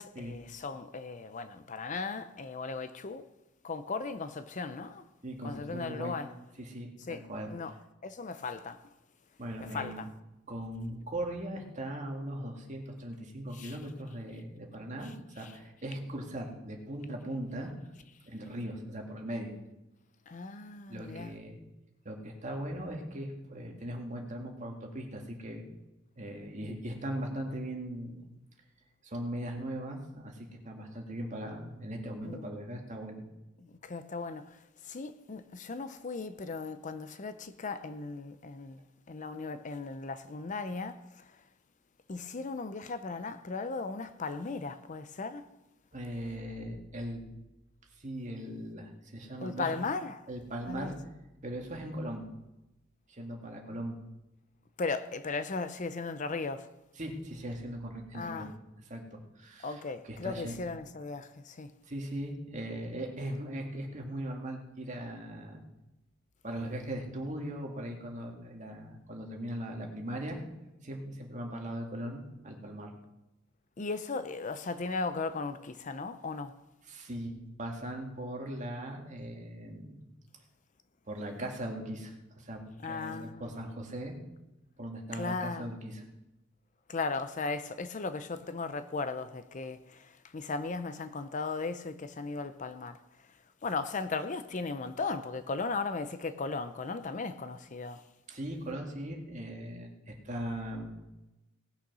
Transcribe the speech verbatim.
eh, son, eh, bueno, Paraná, eh, Gualeguaychú, Concordia y Concepción, ¿no? Y Concepción del Uruguay. Sí, sí. Sí, no, eso me falta. Bueno, me eh, falta. Concordia está a unos doscientos treinta y cinco kilómetros de, de Paraná, o sea, es cruzar de punta a punta entre ríos, o sea, por el medio. Ah, lo que, lo que está bueno es que eh, tenés un buen tramo por autopista, así que, eh, y, y están bastante bien, son medias nuevas, así que están bastante bien para, en este momento para viajar, está bueno. Que está bueno. Sí, yo no fui, pero cuando yo era chica en, en En la, en la secundaria hicieron un viaje a Paraná, pero algo de unas palmeras, ¿puede ser? Eh, el, sí, el, se llama... ¿El Palmar? El Palmar, ah, pero eso es en Colón, yendo para Colón. Pero, pero eso sigue siendo Entre Ríos. Sí, sí, sigue siendo correcto. Ah, exacto. Ok, que creo que hicieron ese viaje, sí. Sí, sí, eh, es, es, es que es muy normal ir a... para los viajes de estudio, para ir cuando, la, cuando termina la, la primaria, siempre, siempre van para el lado de Colón, al Palmar. ¿Y eso, o sea, tiene algo que ver con Urquiza, no? ¿O no? Sí, pasan por la eh, por la casa de Urquiza, o sea, ah. por San José, por donde está claro. la casa de Urquiza. Claro, o sea, eso, eso es lo que yo tengo recuerdos, de que mis amigas me hayan contado de eso y que hayan ido al Palmar. Bueno, o sea, Entre Ríos tiene un montón, porque Colón, ahora me decís que Colón, Colón también es conocido. Sí, Colón sí, eh, está,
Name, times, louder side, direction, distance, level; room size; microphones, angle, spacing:
voice 1, 0.0-3.3 3.6-5.0 5.4-6.3 7.1-7.2 7.5-7.7 8.0-8.8 9.7-10.1 13.5-13.8 15.4-15.5 20.3-21.3 32.2-32.4 33.6-38.8 39.1-41.3 42.1-45.5 49.4-50.2 50.7-50.9 54.8-56.7 58.1-58.5 59.6-61.7 73.8-76.6 82.8-83.5 85.1-85.7 86.9-93.0 93.6-98.0, left 4 dB, 40° left, 0.6 m, -37 dB
voice 2, 5.2-6.2 6.6-7.5 9.4-10.1 10.5-17.7 18.3-19.5 20.9-21.6 22.0-25.6 26.2-28.3 29.0-33.2 45.9-47.2 47.9-49.7 50.3-51.0 51.4-52.2 53.1-54.0 57.0-58.5 58.8-60.6 61.8-65.6 66.4-70.4 70.8-72.9 76.8-77.3 77.6-80.0 81.1-84.2 84.8-86.1 98.3-100.9, right 1 dB, 35° right, 2.2 m, -39 dB
18.5 x 6.5 x 6.1 m
head